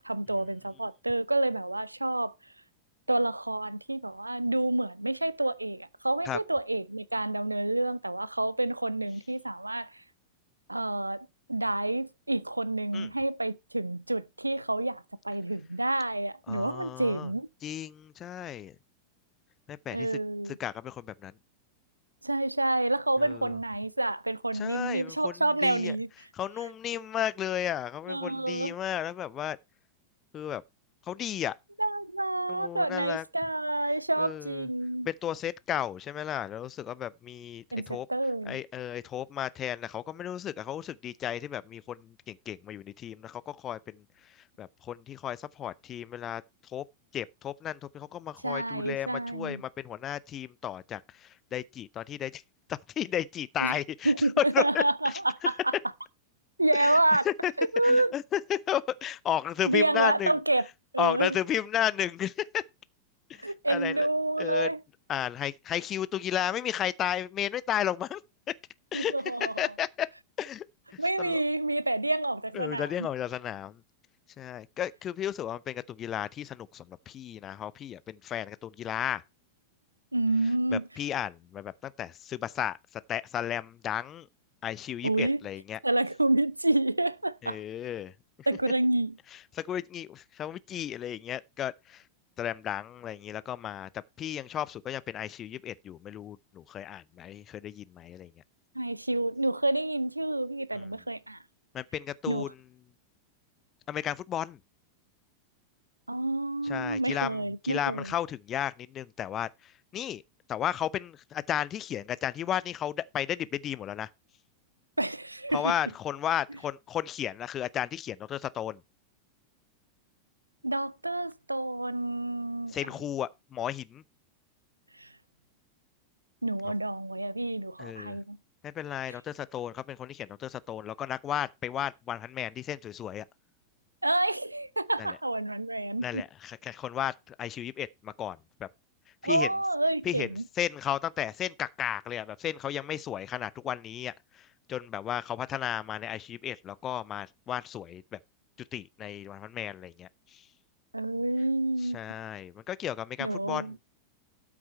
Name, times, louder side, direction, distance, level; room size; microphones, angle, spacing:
voice 1, 0.0-2.3 3.1-9.9 10.7-17.5 19.9-20.6 22.2-26.1 28.1-28.7 31.8-35.1 37.7-38.6 48.4-49.6 53.6-53.8 54.0-55.7 56.6-57.3 57.6-58.1 59.6-60.7 60.9-61.4 63.4-64.8 68.9-69.7 71.0-73.1 80.1-80.9 85.0-85.4 85.8-87.6 88.5-89.2 98.8-101.4 102.3-102.5 106.1-108.1 115.0-115.8 120.6-122.9 125.0-125.1 126.4-128.4 134.0-136.2 139.2-140.4 150.9-152.0 153.2-153.8, right 2 dB, 85° right, 0.4 m, -28 dB
voice 2, 16.5-17.3 17.6-18.7 19.7-20.1 20.6-21.3 23.2-23.5 24.5-25.3 25.6-26.0 26.3-29.6 30.3-30.6 31.1-31.5 32.5-33.2 34.2-34.7 35.1-38.1 38.5-44.0 44.6-46.4 46.7-46.8 47.1-52.4 52.7-55.1 56.8-57.0 57.2-57.5 57.8-60.3 61.0-62.6 63.3-64.1 64.4-64.7 65.1-68.2 68.9-69.1 69.6-70.1 70.4-70.6 70.9-71.4 72.5-73.7 74.4-79.2 80.7-82.8 83.1-84.3 84.6-85.8 87.4-88.1 89.5-92.0 92.4-93.9 94.2-98.3 101.7-102.5 103.9-104.6 106.6-109.5 109.9-110.2 110.5-114.1 115.5-118.8 122.7-124.0 127.8-128.2 128.6-133.2 135.0-135.2 136.0-138.7 139.2-139.5 140.0-140.3 140.6-144.1 144.7-148.2 148.7-150.1 151.9-153.7, left 10 dB, 30° left, 0.6 m, -34 dB
12.5 x 6.1 x 4.4 m
figure-of-eight pair, 90°, 0 cm